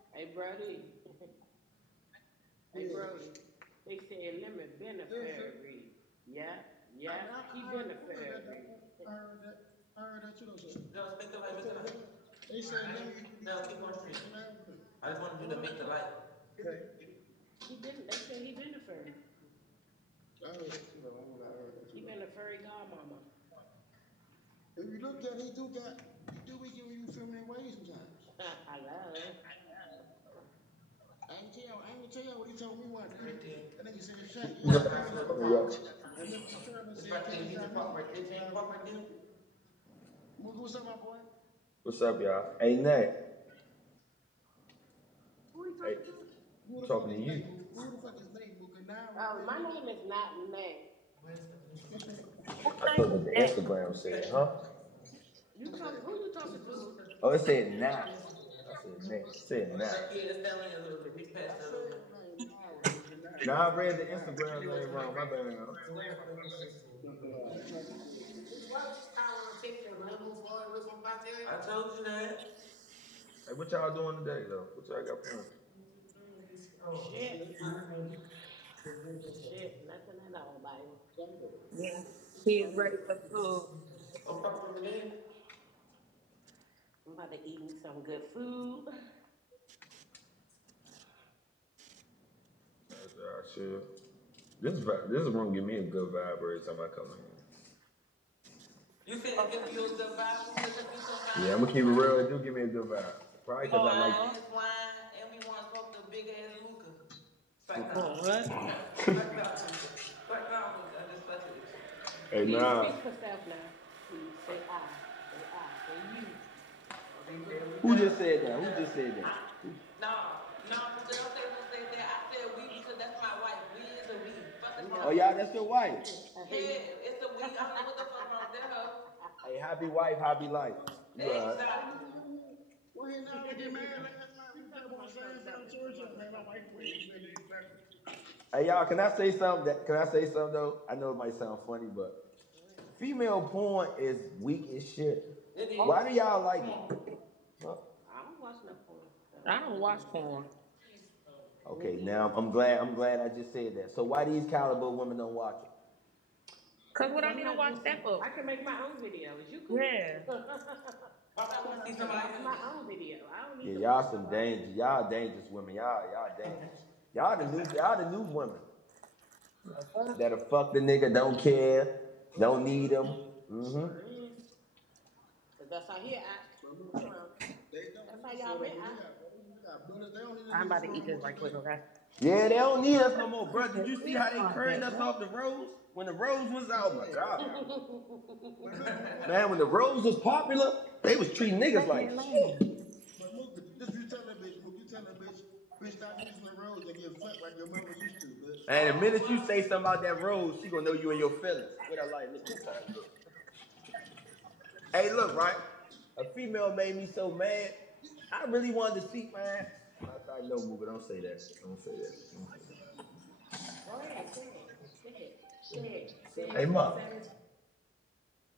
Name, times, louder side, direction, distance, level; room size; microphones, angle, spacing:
voice 1, 0.1-1.4 2.7-3.3 3.9-5.9 6.3-8.7 9.0-9.1 12.4-12.9 14.1-14.3 15.4-16.0 17.6-19.1 21.9-23.3 28.4-29.3 30.3-30.5 45.5-46.3 49.1-50.9 53.4-53.7 55.3-56.9 67.4-69.7 76.4-77.4 78.0-79.0 79.2-81.0 84.1-84.2 85.3-86.0 86.5-89.3 90.9-91.3 93.0-93.1 97.1-97.3 97.8-97.9 99.0-102.0 112.4-113.8 114.1-115.0 115.3-116.4 117.1-117.6 119.8-119.9 120.7-120.8 121.1-121.5 124.8-125.2 126.0-126.8 127.4-128.7 129.2-129.9 131.3-132.3 133.3-134.0 134.5-137.0 142.5-143.4 148.0-150.5 151.7-152.3 156.5-159.9 160.3-161.2 162.0-164.5 172.3-173.0 173.6-174.4 175.6-177.3 178.1-179.0 187.4-188.9 201.7-201.8 205.3-205.4 205.9-206.1 210.0-210.5 211.8-212.2 213.5-214.7 215.0-217.3, right 2 dB, 20° right, 0.8 m, -45 dB
voice 2, 2.7-3.1 5.1-5.5 7.1-9.6 10.0-10.8 11.5-13.5 13.8-14.8 16.6-16.8 20.4-22.2 23.5-23.7 24.8-28.5 29.1-30.1 31.0-33.4 33.8-38.0 38.4-39.3 40.4-41.3 43.5-43.6 46.7-49.7 51.7-52.2 54.1-54.3 55.7-56.2 56.4-56.8 57.7-59.4 59.7-60.1 61.5-66.7 67.0-68.5 77.3-77.8 81.2-81.7 82.0-82.1 82.6-83.1 107.1-107.2 109.3-109.9 130.3-131.0 131.7-132.6 132.9-137.6 138.0-138.6 156.8-157.0 161.6-162.2 169.6-170.3 175.2-175.3 176.6-177.1 177.7-181.6 182.3-182.4 186.7-187.7 188.6-189.6 189.9-190.5 193.2-195.4 195.8-198.7 199.8-199.9 202.4-202.9 213.1-213.3 214.5-215.1 215.6-215.8 216.4-217.0, left 1 dB, 75° left, 1.9 m, -46 dB
voice 3, 10.9-11.9 12.6-13.0 13.4-14.2 15.0-16.0 16.5-16.6 33.2-34.0 34.7-35.6 37.0-39.0 51.2-51.9 54.1-54.5 54.9-55.0 56.6-57.3 57.9-59.2 59.9-62.0 63.9-65.3 65.9-67.6 68.5-72.4 75.7-77.1 77.6-78.1 78.8-79.7 83.7-84.0 84.2-85.1 99.0-102.2 103.6-107.0 107.7-108.2 108.5-108.8 109.1-109.9 110.3-111.8 112.2-112.3 114.2-114.4 117.3-118.9 119.2-119.4 120.0-125.4 126.5-128.9 131.2-131.8 142.8-142.9 145.5-145.9 146.6-146.8 150.8-151.7 161.4-162.5 166.4-166.7 167.4-167.7 188.7-189.4 198.7-199.4 203.6-204.9 208.1-208.3 209.4-209.6 210.3-210.4 210.9-211.0 211.9-213.9, left 1 dB, 60° left, 3.3 m, -41 dB
voice 4, 35.3-35.6 41.9-43.1 45.8-45.9 46.9-47.4 52.5-52.7 53.0-54.5 57.2-58.1 58.8-59.2 59.5-60.0 63.4-65.8 73.5-75.4 92.9-93.8 94.6-97.3 97.5-97.6 98.5-98.6 100.6-100.7 101.4-103.2 103.5-104.1 106.5-106.6 108.5-109.2 109.7-110.1 112.0-112.9 114.5-114.6 116.9-117.1 117.8-119.2 125.0-126.0 129.4-130.8 131.2-131.6 138.5-142.1 143.0-145.2 145.9-146.6 147.6-147.8 151.7-155.5 163.6-166.6 167.1-168.6 170.2-171.9 172.3-173.2 173.5-173.9 182.2-185.7 186.0-187.4 189.3-190.7 191.0-192.5 198.7-202.4 202.7-202.8 203.5-203.9 204.9-205.6 206.2-207.7 208.3-209.7 210.0-212.5 213.5-213.9 216.5-216.9, equal, 10° left, 0.5 m, -31 dB
voice 5, 52.6-53.5 62.8-63.0 63.4-63.5 72.9-73.6 75.2-75.4 78.6-79.0 81.7-83.7 84.1-84.2 89.9-90.0 91.8-91.9 92.9-93.1 99.4-99.5 101.4-101.5 103.7-104.3 107.9-108.5 136.8-137.1 138.1-138.2 145.8-145.9 146.9-147.2 149.4-150.5 156.9-158.2 159.7-160.3 169.6-170.2 176.9-177.1 177.4-177.5 180.5-181.8 183.1-183.2 183.6-185.1 191.8-192.5 196.1-196.2 198.0-198.1 201.1-201.3 201.8-202.1 202.5-202.6 203.9-204.4 204.8-204.9 208.0-208.3 210.4-210.5 211.4-211.6 212.1-213.0 213.3-213.6, right 6 dB, 45° right, 0.3 m, -35 dB
sound 1, 108.6-124.8, right 5 dB, 80° right, 0.6 m, -48 dB
18.0 x 7.4 x 3.7 m
head